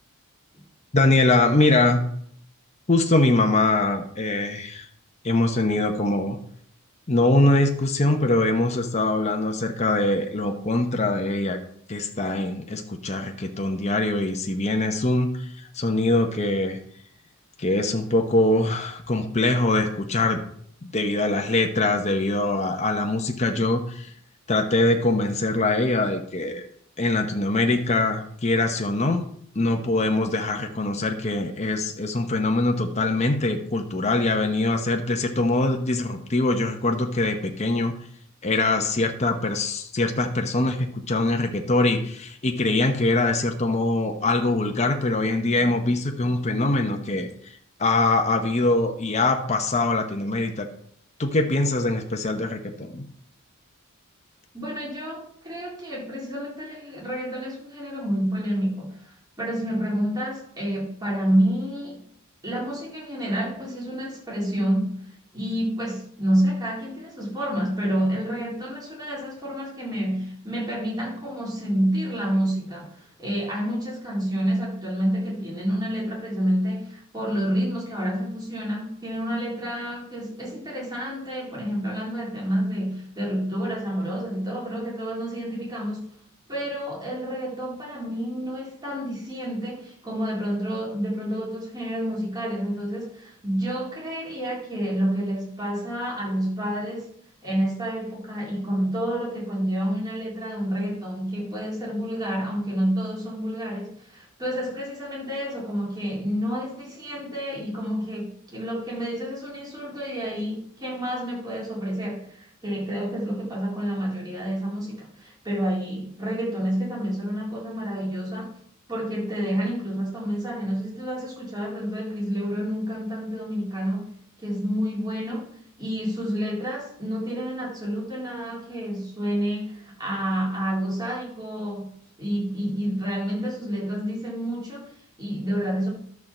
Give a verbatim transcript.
Daniela, mira, justo mi mamá eh, hemos tenido como, no una discusión, pero hemos estado hablando acerca de lo contra de ella que está en escuchar reggaetón diario y si bien es un sonido que, que es un poco complejo de escuchar debido a las letras, debido a, a la música, yo traté de convencerla a ella de que en Latinoamérica, quieras o no, no podemos dejar de reconocer que es, es un fenómeno totalmente cultural y ha venido a ser de cierto modo disruptivo. Yo recuerdo que de pequeño era cierta pers- ciertas personas que escuchaban el reggaetón y, y creían que era de cierto modo algo vulgar, pero hoy en día hemos visto que es un fenómeno que ha, ha habido y ha pasado a Latinoamérica. ¿Tú qué piensas en especial del reggaetón? Bueno, yo creo que precisamente el reggaetón es un género muy polémico, pero si me preguntas, eh, para mí la música en general pues es una expresión y pues no sé, cada quien tiene sus formas, pero el reggaetón es una de esas formas que me, me permitan como sentir la música. Eh, hay muchas canciones actualmente que tienen una letra precisamente por los ritmos que ahora se fusionan, tienen una letra que es, es interesante, por ejemplo, hablando de temas de de rupturas amorosas y todo, creo que todos nos identificamos, pero el reggaetón para mí no es tan diciente como de pronto, de pronto otros géneros musicales. Entonces, yo creería que lo que les pasa a los padres en esta época y con todo lo que conlleva una letra de un reggaetón que puede ser vulgar, aunque no todos son vulgares, pues es precisamente eso, como que no es diciente y como que, que lo que me dices es un insulto y de ahí, ¿qué más me puedes ofrecer? Que creo que es lo que pasa con la mayoría de esa música. Pero hay reggaetones que también son una cosa maravillosa porque te dejan incluso hasta un mensaje. No sé si tú lo has escuchado de pronto de Chris Lebrón, un cantante dominicano que es muy bueno y sus letras no tienen en absoluto nada que suene a, a algo sádico y, y, y realmente sus letras dicen mucho y de verdad eso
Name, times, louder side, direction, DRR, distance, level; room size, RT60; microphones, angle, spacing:
voice 1, 0.9-2.0 2.9-4.9 5.2-6.4 7.1-11.6 11.9-16.8 17.6-20.5 20.8-24.1 24.5-26.6 27.0-29.2 29.5-37.9 38.4-50.7 51.2-53.0, left 2 dB, 30° left, 4 dB, 0.9 m, -23 dB
voice 2, 54.5-62.0 62.4-86.0 86.5-97.1 97.4-118.5 118.9-124.1 124.4-125.5 125.8-135.9, equal, 20° right, -4 dB, 3.8 m, -29 dB
11.0 x 4.7 x 7.2 m, 0.64 s
head